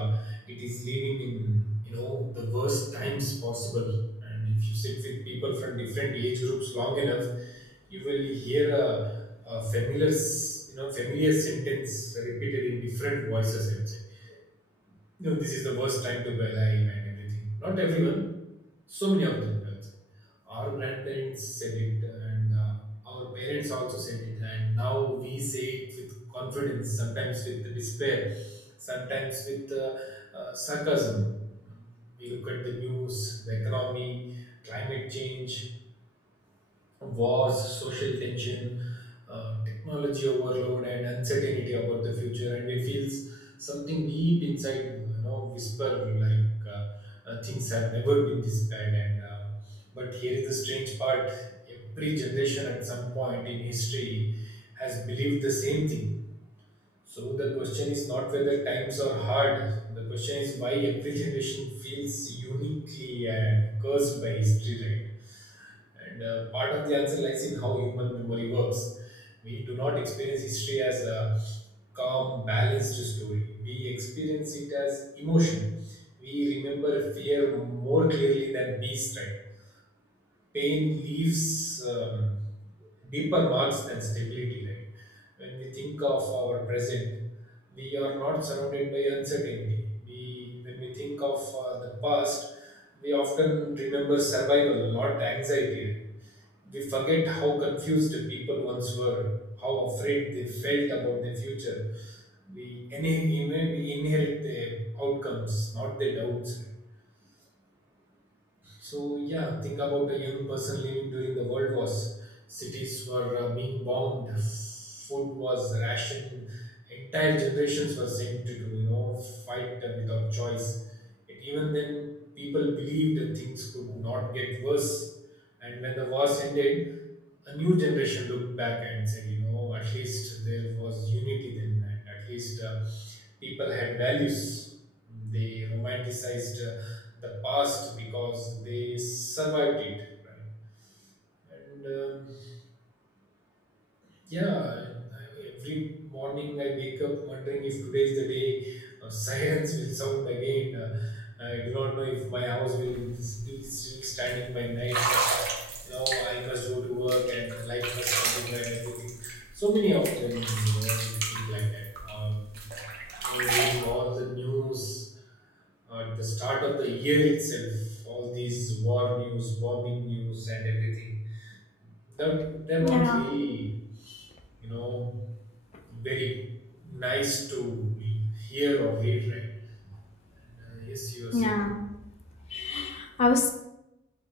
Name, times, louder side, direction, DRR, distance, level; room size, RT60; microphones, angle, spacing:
voice 1, 0.0-14.4 15.2-18.3 18.9-19.8 20.5-22.7 23.0-31.3 31.6-31.7 32.2-35.6 37.0-56.1 57.2-65.0 65.2-71.6 71.9-79.3 80.5-82.4 83.0-87.1 87.7-96.0 96.7-99.3 99.6-102.2 102.5-106.6 108.6-120.7 121.3-122.1 122.4-125.1 125.6-126.9 127.4-134.6 135.1-139.9 140.2-140.4 141.5-142.5 144.3-162.7 163.2-165.0 165.9-171.6 172.2-173.7 174.0-174.3 174.6-175.2 175.9-176.3 176.8-179.5 180.5-181.6, equal, 10° right, -7 dB, 0.8 m, -30 dB
sound 1, 152.8-153.0 153.3-153.6 154.3-154.4 154.8-156.5 157.1-159.8 160.0-162.1 162.5-163.9, right 4 dB, 50° right, 0.5 m, -31 dB
voice 2, 172.8-173.2 181.3-181.8 182.5-183.5, left 3 dB, 35° left, 4 dB, 0.4 m, -26 dB
4.3 x 2.8 x 3.1 m, 0.89 s
head